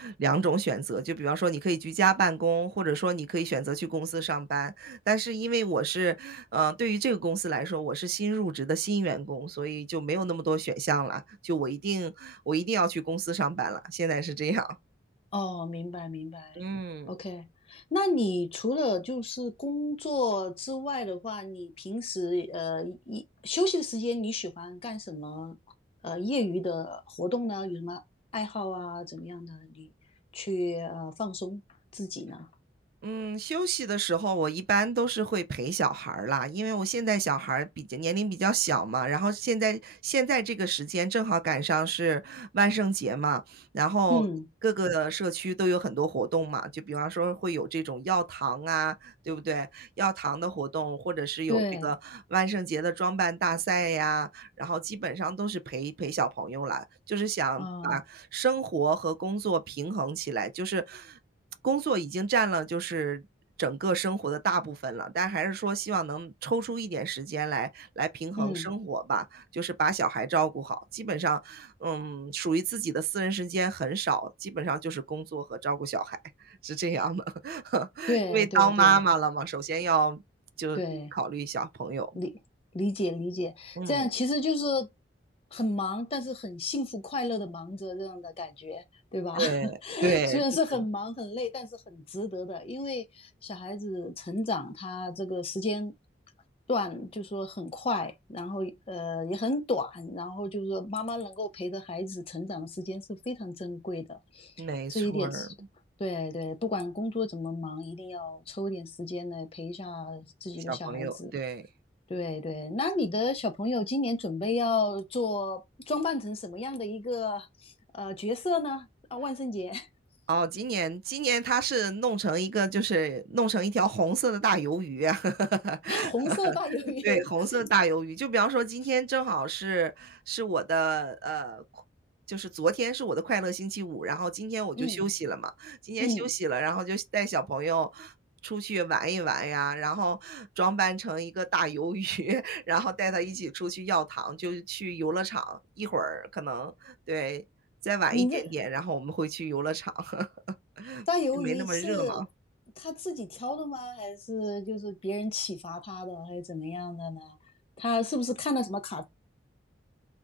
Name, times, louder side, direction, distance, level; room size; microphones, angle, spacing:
voice 1, 0.0-14.8 16.6-17.2 33.0-44.3 44.6-61.2 61.6-63.2 63.6-76.2 76.5-80.2 80.6-80.8 81.1-82.1 83.8-84.1 89.4-89.7 90.0-90.4 90.7-90.8 104.6-105.5 110.7-111.7 120.3-131.8 132.3-138.1 138.4-147.4 147.8-151.1 151.4-152.3, right 5 dB, 55° right, 0.3 m, -29 dB
voice 2, 15.3-16.6 17.1-25.6 26.0-28.0 28.3-29.9 30.3-31.6 31.9-32.5 44.1-44.4 51.5-51.9 57.6-58.0 68.4-68.7 78.1-79.0 80.7-81.1 82.2-82.4 82.7-84.9 85.5-88.8 89.1-95.9 96.7-105.5 106.0-111.3 112.1-119.9 125.9-127.7 134.7-135.1 136.0-136.3 148.1-148.4 151.1-152.2 152.8-157.4 157.8-159.1, left 2 dB, 30° left, 0.5 m, -32 dB
2.4 x 2.2 x 3.8 m
head